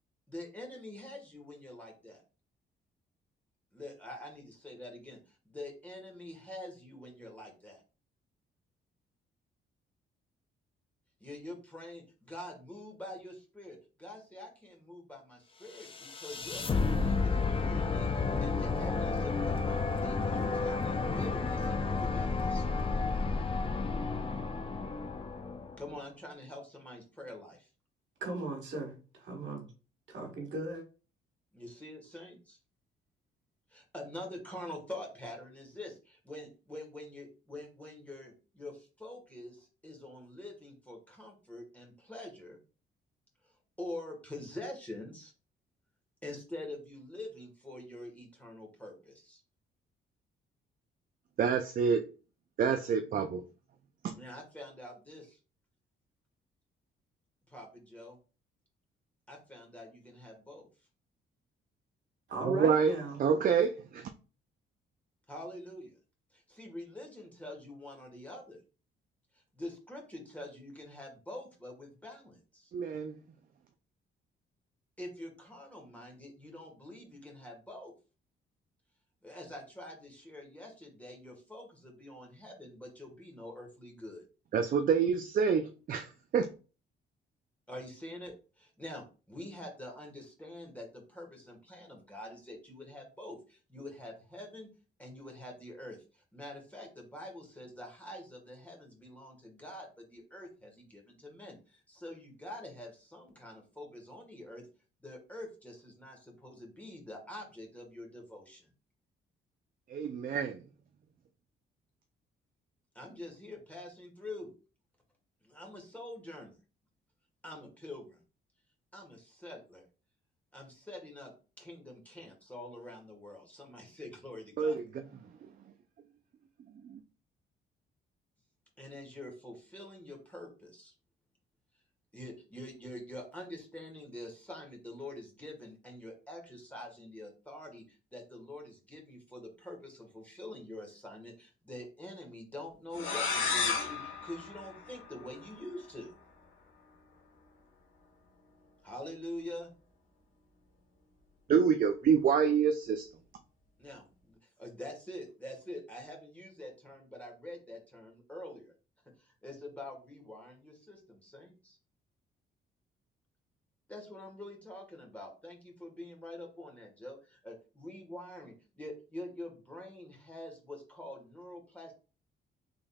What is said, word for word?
The enemy has you when you're like that. I need to say that again. The enemy has you when you're like that. You're praying, God, move by your spirit. God said, I can't move by my spirit because you're Come on, I'm trying to help somebody's prayer life. Come on, sir. Come on. Talking good. You see it, saints? Another carnal thought pattern is this: when when when you when when your your focus is on living for comfort and pleasure or possessions instead of you living for your eternal purpose. That's it. That's it, Papa. Now I found out this, Papa Joe. I found out you can have both. All right. right. Okay. Hallelujah. See, religion tells you one or the other. The scripture tells you you can have both, but with balance. Amen. If you're carnal minded, you don't believe you can have both. As I tried to share yesterday, your focus will be on heaven, but you'll be no earthly good. That's what they used to say. Are you seeing it? Now, we have to understand that the purpose and plan of God is that you would have both. You would have heaven and you would have the earth. Matter of fact, the Bible says the heights of the heavens belong to God, but the earth has he given to men. So you got to have some kind of focus on the earth. The earth just is not supposed to be the object of your devotion. Amen. I'm just here passing through. I'm a sojourner. I'm a pilgrim. I'm a settler. I'm setting up kingdom camps all around the world. Somebody say glory to God. Glory to God. And as you're fulfilling your purpose, you, you're, you're, you're understanding the assignment the Lord has given, and you're exercising the authority that the Lord has given you for the purpose of fulfilling your assignment. The enemy don't know what to do because you don't think the way you used to. Hallelujah. Hallelujah. Rewire your system. Now, uh, that's it. That's it. I haven't used that term, but I read that term earlier. It's about rewiring your system, saints. That's what I'm really talking about. Thank you for being right up on that, Joe. Uh, rewiring. Your, your, your brain has what's called neuroplasticity.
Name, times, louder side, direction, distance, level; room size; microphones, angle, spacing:
voice 1, 0.3-2.2 3.7-7.8 11.2-22.7 25.8-27.7 31.5-32.6 33.7-42.6 43.4-43.5 43.8-45.3 46.2-49.4 54.1-55.4 57.5-58.2 59.3-60.7 65.3-65.9 66.3-68.6 69.3-72.7 75.0-77.9 79.2-84.3 87.7-94.7 95.0-104.7 105.0-108.7 112.9-114.5 115.4-116.6 117.4-118.2 118.9-119.8 120.5-124.8 128.8-130.9 132.1-146.1 148.8-149.7 153.8-158.7 159.2-161.8 163.9-171.9, left 1 dB, 5° left, 1.4 m, -46 dB
sound 1, 15.7-25.9, left 4 dB, 25° left, 0.5 m, -31 dB
voice 2, 28.2-29.6 30.1-30.8 62.3-63.2, right 2 dB, 65° right, 1.5 m, -37 dB
voice 3, 51.4-52.1 52.6-53.4 54.0-54.1 62.4-62.9 63.2-64.1 72.7-73.2 84.5-86.5 109.9-110.6 124.6-124.8 125.4-125.5 151.5-153.1, right 6 dB, 45° right, 0.4 m, -27 dB
sound 2, 142.9-145.5, left 5 dB, 85° left, 1.2 m, -33 dB
3.7 x 3.5 x 2.3 m
cardioid pair, 90°, 20 cm